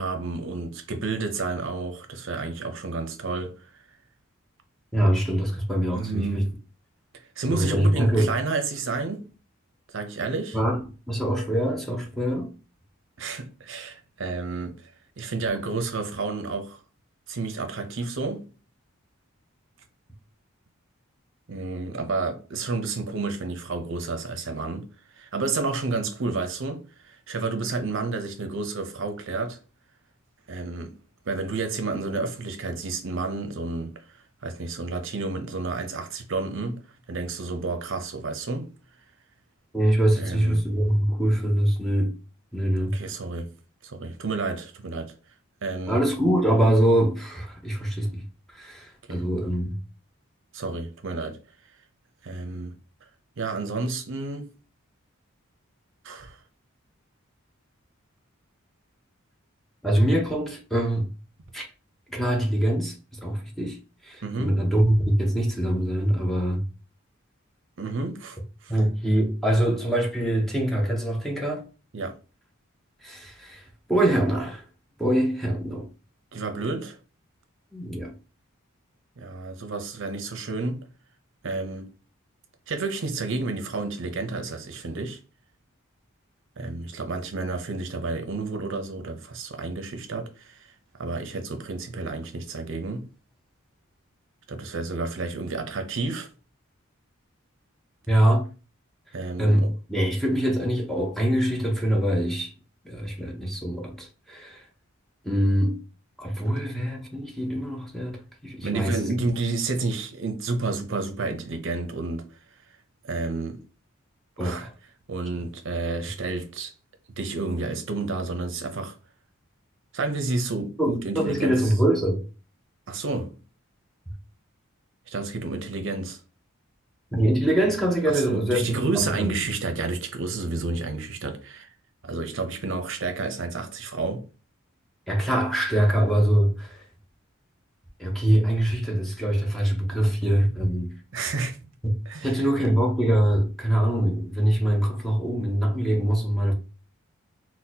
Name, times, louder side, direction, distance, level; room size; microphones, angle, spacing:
voice 1, 0.0-3.7 5.9-6.5 7.4-9.3 9.9-10.6 13.2-14.9 15.2-16.8 17.3-18.5 21.5-24.9 25.2-29.6 30.5-31.0 31.2-38.7 40.2-40.7 42.9-43.5 43.8-45.1 45.6-46.0 49.1-49.2 50.5-51.4 52.2-52.8 53.4-54.5 56.0-56.4 64.2-64.6 67.8-68.8 71.9-72.2 76.3-77.0 79.2-80.9 81.4-81.9 82.7-85.2 86.6-90.7 91.0-93.1 94.5-96.3 99.1-99.7 106.5-106.6 108.6-112.2 113.0-113.6 114.4-114.7 115.1-116.7 117.2-119.0 119.9-121.6 122.9-123.4 125.1-126.2 128.1-131.7 132.0-134.3 141.1-141.6 142.1-142.4, right 3 dB, 60° right, 0.6 m, -30 dB
voice 2, 4.9-6.4 7.5-8.4 10.5-12.5 39.7-42.1 42.5-43.0 45.9-48.2 48.5-49.8 59.8-61.1 61.5-61.7 62.1-66.6 68.7-71.6 73.0-73.6 73.9-74.6 75.0-75.9 77.7-78.1 98.1-98.5 99.4-102.5 102.9-104.6 105.2-105.8 106.2-109.0 114.4-114.7 120.8-122.3 127.1-128.8 129.0-129.3 135.1-136.8 138.0-140.9 142.2-146.5, right 1 dB, ahead, 0.5 m, -24 dB
4.0 x 2.1 x 2.7 m
head